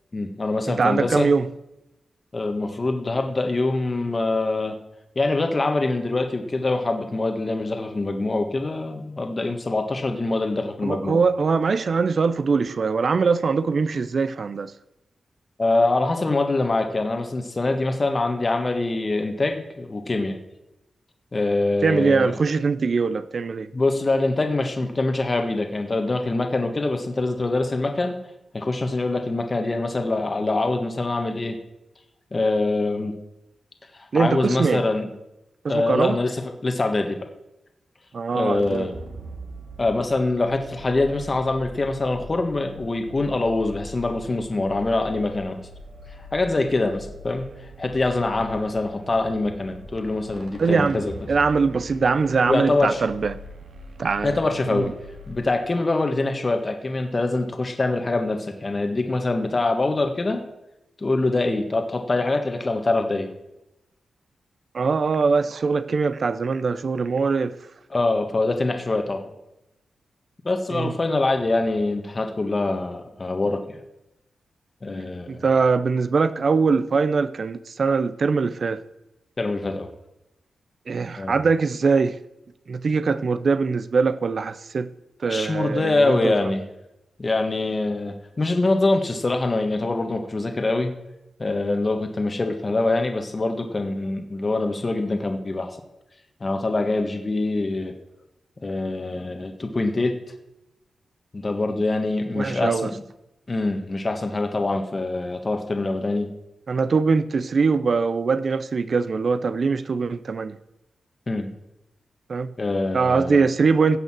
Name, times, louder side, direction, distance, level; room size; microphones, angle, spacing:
voice 1, 0.1-1.3 2.3-4.7 5.1-11.2 15.6-20.4 21.3-22.3 23.7-28.1 28.5-31.6 32.3-33.1 33.9-35.1 35.7-36.3 36.6-37.2 38.3-38.9 39.8-45.6 46.3-47.4 47.8-51.1 52.5-53.0 54.2-54.9 55.3-60.4 61.0-63.3 67.9-69.3 70.4-73.8 74.8-75.4 79.4-79.9 81.2-81.4 85.3-86.6 87.2-90.9 91.4-95.7 96.4-97.9 98.6-100.2 101.3-102.9 103.5-106.3 111.3-111.5 112.6-113.4, left 2 dB, 30° left, 1.5 m, -24 dB
voice 2, 0.7-1.5 10.8-14.7 21.8-23.7 34.1-34.8 35.6-36.2 38.1-38.9 50.6-51.0 51.3-53.4 54.0-54.4 54.7-54.9 64.7-67.6 70.7-70.9 75.3-78.8 80.9-82.2 82.7-84.9 85.2-86.5 102.3-102.9 106.7-110.6 112.3-112.5 112.9-114.0, right 4 dB, 50° right, 0.6 m, -22 dB
sound 1, 38.5-55.4, equal, 70° right, 2.5 m, -42 dB
16.0 x 6.6 x 7.5 m
wide cardioid pair, 135°, 0 cm